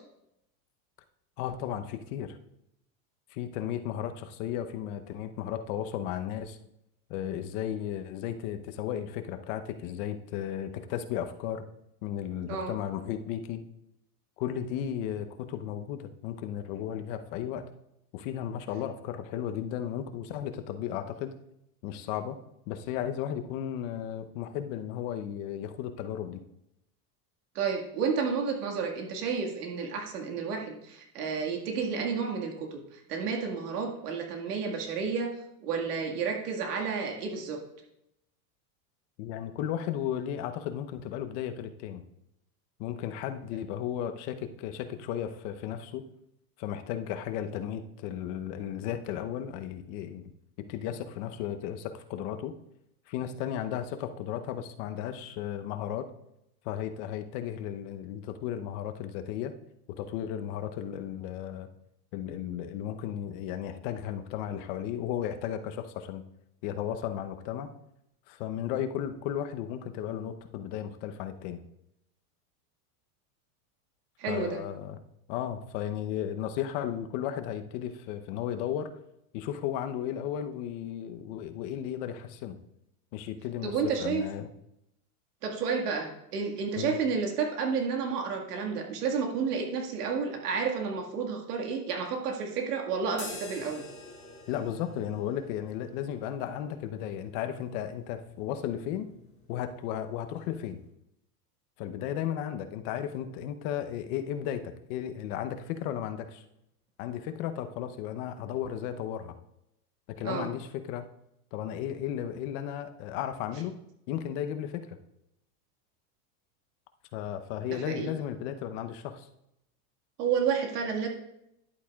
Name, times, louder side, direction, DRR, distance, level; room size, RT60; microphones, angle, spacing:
voice 1, 1.4-2.4 3.3-6.6 7.1-11.7 12.0-13.6 14.4-17.7 18.1-21.4 21.8-22.4 22.7-26.4 39.2-42.0 42.8-46.1 46.6-50.3 50.6-52.5 53.1-56.1 56.6-59.5 60.0-61.7 62.1-66.2 66.6-67.7 68.3-71.6 74.3-75.0 75.3-78.9 79.3-82.6 83.1-84.5 86.8-87.0 94.5-99.1 99.5-100.8 101.8-106.4 107.0-109.3 110.1-111.1 111.5-113.7 114.1-115.0 117.1-119.3, left 10 dB, 55° left, 8 dB, 0.9 m, -34 dB
voice 2, 27.6-35.3 35.6-37.6 74.2-74.6 83.6-84.2 85.4-93.9 110.2-110.5 117.9-118.1 120.2-121.1, right 5 dB, 90° right, 2 dB, 2.0 m, -31 dB
sound 1, 93.1-100.9, left 3 dB, 15° left, 3.0 m, -49 dB
11.0 x 8.3 x 2.4 m, 0.81 s
supercardioid pair, 135°, 45 cm